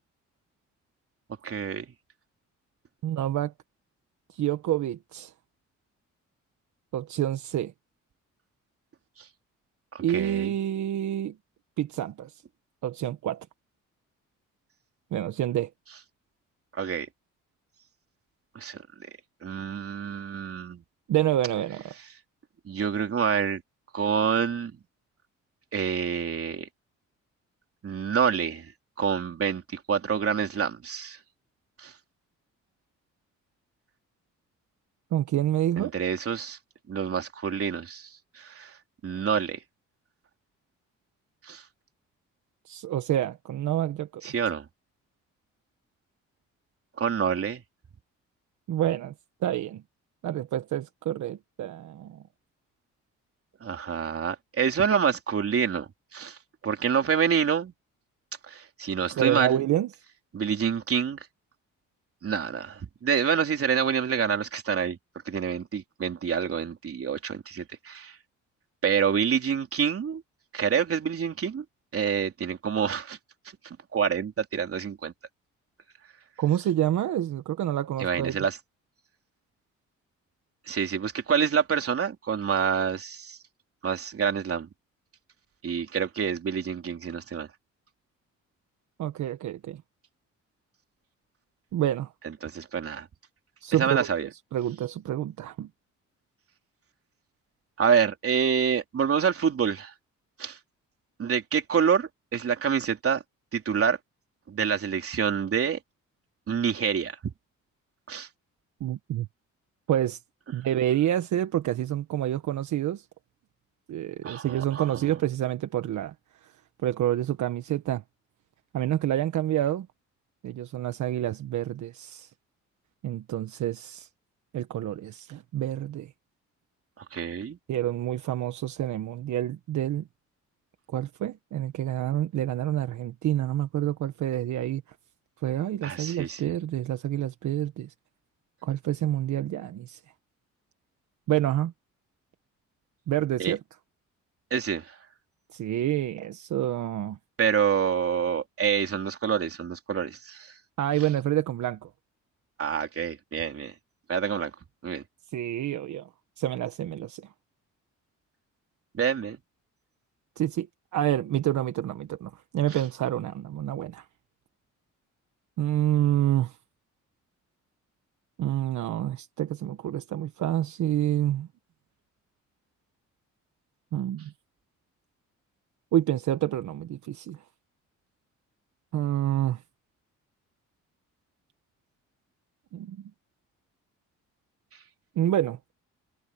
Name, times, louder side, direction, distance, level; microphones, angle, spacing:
voice 1, 1.4-1.9 9.2-9.3 9.9-10.5 16.7-17.1 18.6-19.1 19.4-20.8 22.7-23.6 23.9-24.8 25.7-26.7 27.8-28.7 29.0-31.2 31.8-31.9 35.8-36.6 36.9-38.8 39.0-39.6 41.4-41.6 44.2-44.7 47.0-47.6 53.6-56.4 56.6-57.7 58.5-59.7 60.3-61.3 62.2-65.0 65.3-68.2 68.8-70.2 70.5-71.6 71.9-73.2 73.6-75.1 78.0-78.6 80.7-83.4 83.8-84.7 85.6-87.5 92.2-93.1 93.7-94.3 97.8-99.9 100.4-100.6 101.2-103.2 103.5-104.0 104.5-105.8 106.5-107.3 108.1-108.3 114.2-115.2 127.0-127.6 135.8-136.5 143.4-143.6 144.5-145.0 147.4-150.5 152.6-153.7 154.1-154.5 154.8-155.0 158.9-159.4 162.7-162.8, right 7 dB, 50° right, 3.6 m, -27 dB
voice 2, 3.0-3.5 4.3-5.3 6.9-7.7 10.0-11.3 11.8-12.4 12.8-13.5 15.1-15.7 21.1-21.9 35.1-35.9 42.7-44.2 48.7-49.1 49.4-49.8 50.2-52.2 59.2-59.9 76.4-78.4 89.0-89.8 91.7-92.1 93.6-94.1 94.5-95.7 108.8-109.3 109.9-110.2 110.5-113.1 113.9-116.1 116.4-116.5 116.8-118.0 118.7-119.9 120.4-122.3 123.0-124.1 124.5-126.1 127.7-130.1 130.9-134.8 135.4-137.9 138.6-140.0 141.3-141.7 143.1-143.6 145.5-147.2 150.8-151.9 155.3-156.1 156.4-157.2 160.4-160.7 160.9-164.0 165.6-166.6 168.4-171.5 173.9-174.3 175.9-177.4 178.9-179.6 182.7-183.0 185.2-185.7, right 12 dB, 70° right, 1.4 m, -28 dB
cardioid pair, 90°, 30 cm